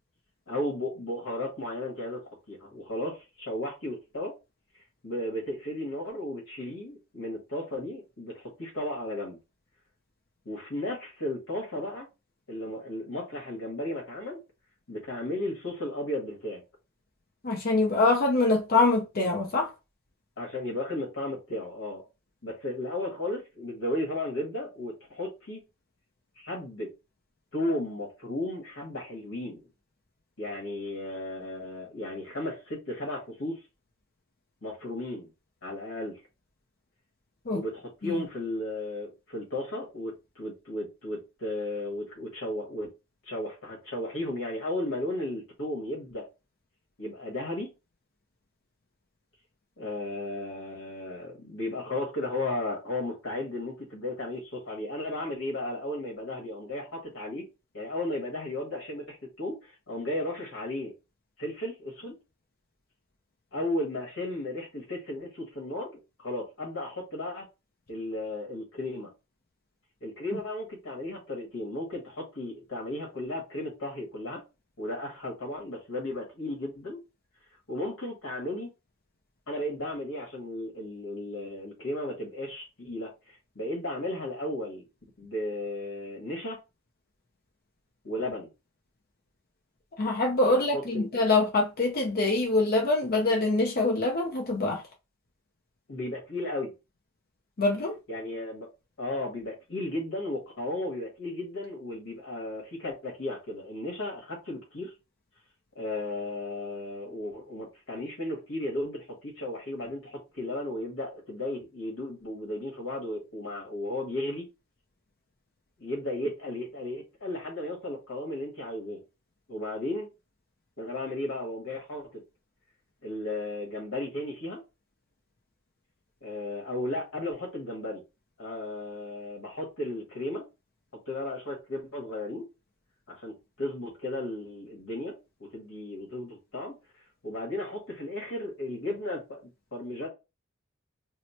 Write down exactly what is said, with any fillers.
او ب- بهارات معينه انت عايزه تحطيها، وخلاص شوحتي واستوى. ب- بتقفلي النار وبتشيليه من الطاسه دي، بتحطيه في طبق على جنب. وفي نفس الطاسه بقى اللي م- مطرح الجمبري ما اتعمل، بتعملي الصوص الابيض بتاعك، عشان يبقى واخد من الطعم بتاعه، صح؟ عشان يبقى واخد من الطعم بتاعه. اه بس الاول خالص بتزودي طبعا زبده، وتحطي حبه توم مفروم، حبه حلوين، يعني آه، يعني خمس ست سبع فصوص مفرومين على الاقل. وبتحطيهم اوكي. في ال- في الطاسه، وت وت وت وت وت- وتشوح وتشوح هتشوحيهم. يعني اول ما لون الثوم يبدا يبقى ذهبي، آه بيبقى خلاص كده، هو هو مستعد ان انت تبداي تعملي الصوص عليه. انا بعمل ايه بقى؟ اول ما يبقى ذهبي اقوم جاي حاطط عليه، يعني اول ما يبقى ذهبي وابدا اشم ريحه الثوم، اقوم جاي رشش عليه فلفل اسود. اول ما اشم ريحه الفلفل الاسود في النار، خلاص ابدا احط بقى ال- الكريمه. الكريمه بقى ممكن تعمليها بطريقتين. ممكن تحطي تعمليها كلها بكريمه طهي كلها، وده اسهل طبعا، بس ده بيبقى تقيل جدا. وممكن تعملي، انا بقيت بعمل ايه عشان ال ال ال الكريمه ما تبقاش تقيله؟ بقيت بعملها الاول بنشا ولبن. هحب اقول لك بحط، انت لو حطيت الدقيق واللبن بدل النشا واللبن هتبقى احلى بيبقى تقيل قوي برضو. يعني. اه بيبقى تقيل جدا، وقوامه بيبقى تقيل جدا، وبيبقى فيه كلاكيع كده. النشا اخف بكتير، آه و- وما بتستعمليش منه كتير، يا دوب بتحطيه تشوحيه، وبعدين تحطي اللبن، ويبدا تبداي يدوب يبقوا دايبين في بعض، و- ومع وهو بيغلي يبدا يتقل يتقل يتقل لحد ما يوصل للقوام اللي انت عايزاه. وبعدين انا بعمل ايه بقى؟ بقوم جاي حاطط الجمبري تاني فيها، آه، او لا، قبل ما احط الجمبري أه بحط الكريمه. احط لها بقى شويه كريمه صغيرين عشان تظبط كده ال- الدنيا، وتدي وتظبط الطعم. وبعدين احط في الاخر الجبنه الب- البارميجان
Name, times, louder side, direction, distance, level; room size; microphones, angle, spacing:
voice 1, 0.5-2.2 2.5-4.3 5.0-9.4 10.4-12.1 12.5-14.4 14.9-16.6 20.4-22.0 22.4-25.6 26.4-26.9 27.5-29.6 30.4-33.6 34.6-35.3 35.6-36.2 37.5-42.9 43.2-46.3 47.0-47.7 49.8-57.4 57.7-60.9 61.4-62.2 63.5-65.9 66.2-67.5 67.9-69.1 70.0-74.4 74.8-77.0 77.7-78.7 79.5-84.8 85.2-86.6 88.0-88.5 90.4-91.1 95.9-96.7 98.1-98.7 99.0-104.9 105.7-114.4 115.8-119.0 119.5-120.1 120.8-122.2 123.0-124.6 126.2-128.0 128.4-130.4 131.1-132.4 133.1-135.1 135.5-136.7 137.2-139.4 139.7-140.1, left 1 dB, 70° left, 1.2 m, -34 dB
voice 2, 17.4-19.7 37.5-37.6 38.0-38.2 90.0-94.8 97.6-97.9, left 2 dB, 45° left, 0.6 m, -24 dB
2.9 x 2.1 x 4.1 m
head